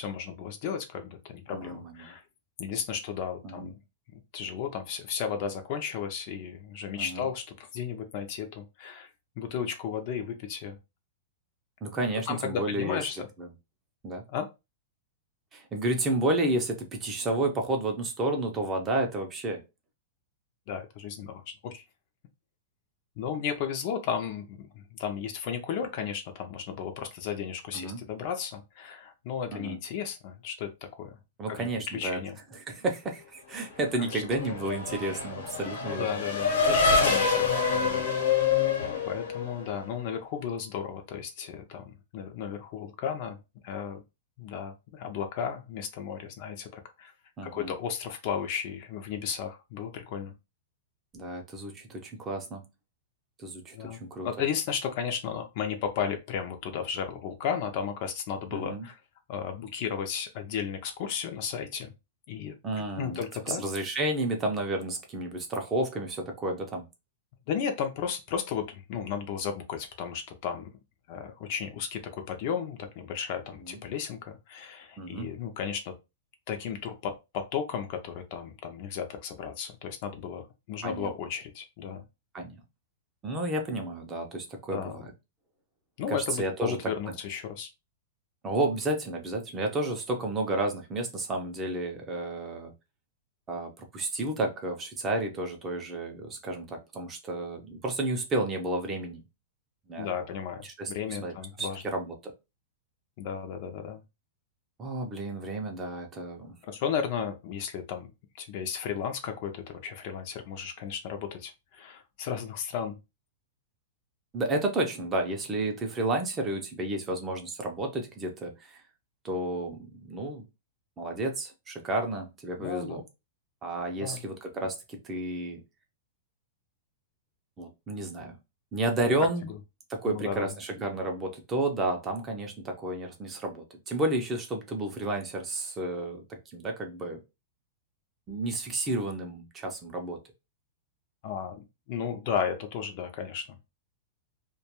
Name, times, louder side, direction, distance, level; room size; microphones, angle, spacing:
voice 1, 0.0-2.2 2.6-3.8 4.1-9.1 9.4-10.8 12.3-13.3 14.3-14.5 20.7-21.8 23.2-31.2 31.5-32.4 34.1-34.2 35.8-38.0 38.3-38.5 39.1-44.0 44.4-47.1 47.4-50.3 53.7-54.0 54.2-59.0 59.3-61.9 62.3-62.6 63.0-63.6 67.5-70.7 71.1-75.9 76.5-82.0 84.7-85.0 86.0-87.7 100.0-101.8 103.2-104.0 106.6-113.0 122.6-123.1 124.0-124.2 129.0-129.1 130.1-130.5 141.2-143.5, left 7 dB, 40° left, 0.4 m, -34 dB
voice 2, 1.5-2.1 3.4-3.7 7.0-7.3 11.8-13.0 13.4-13.5 14.0-14.2 15.5-19.6 27.7-28.0 29.5-29.8 31.4-32.2 32.5-36.2 47.4-47.7 51.1-52.6 53.4-54.3 58.5-58.8 62.6-63.2 63.5-66.8 73.6-73.8 75.0-75.3 80.8-81.1 82.3-82.5 83.2-85.1 86.1-86.9 88.4-92.7 93.5-99.2 99.9-100.1 100.6-100.9 101.2-102.3 104.8-106.6 114.3-118.8 119.2-120.5 121.0-123.0 123.6-125.6 127.6-128.4 128.7-129.5 129.9-137.2 138.3-140.2, right 2 dB, 15° right, 0.5 m, -31 dB
Race car auto racing / Accelerating revving vroom, 33.8-39.9, left 5 dB, 85° left, 0.9 m, -26 dB
2.3 x 2.2 x 2.9 m
supercardioid pair, 165°, 0 cm